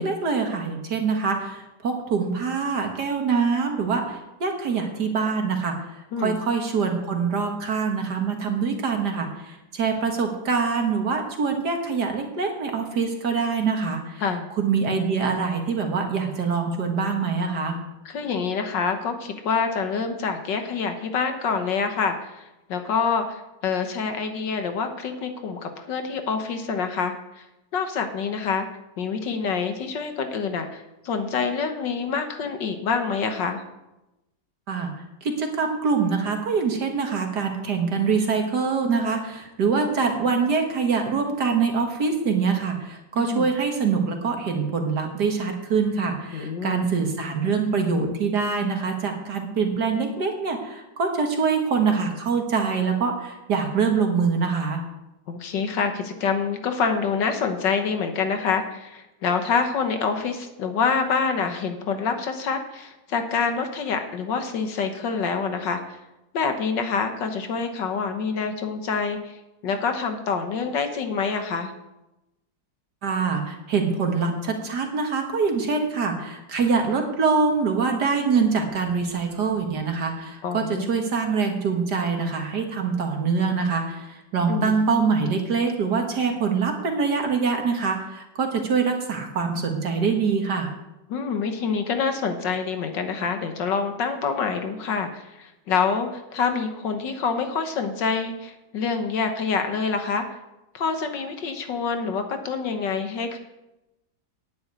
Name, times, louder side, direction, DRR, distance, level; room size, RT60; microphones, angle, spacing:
voice 1, 0.0-14.2 14.6-17.8 34.7-54.8 73.0-90.7, right 5 dB, 60° right, 3 dB, 2.0 m, -24 dB
voice 2, 18.1-27.5 27.7-28.7 29.0-33.6 43.2-43.5 46.3-46.8 55.3-66.0 66.3-71.7 80.4-80.9 84.5-84.7 91.1-100.4 100.7-103.4, left 5 dB, 75° left, 6 dB, 1.8 m, -26 dB
9.6 x 8.1 x 9.4 m, 0.95 s
omnidirectional pair, 2.0 m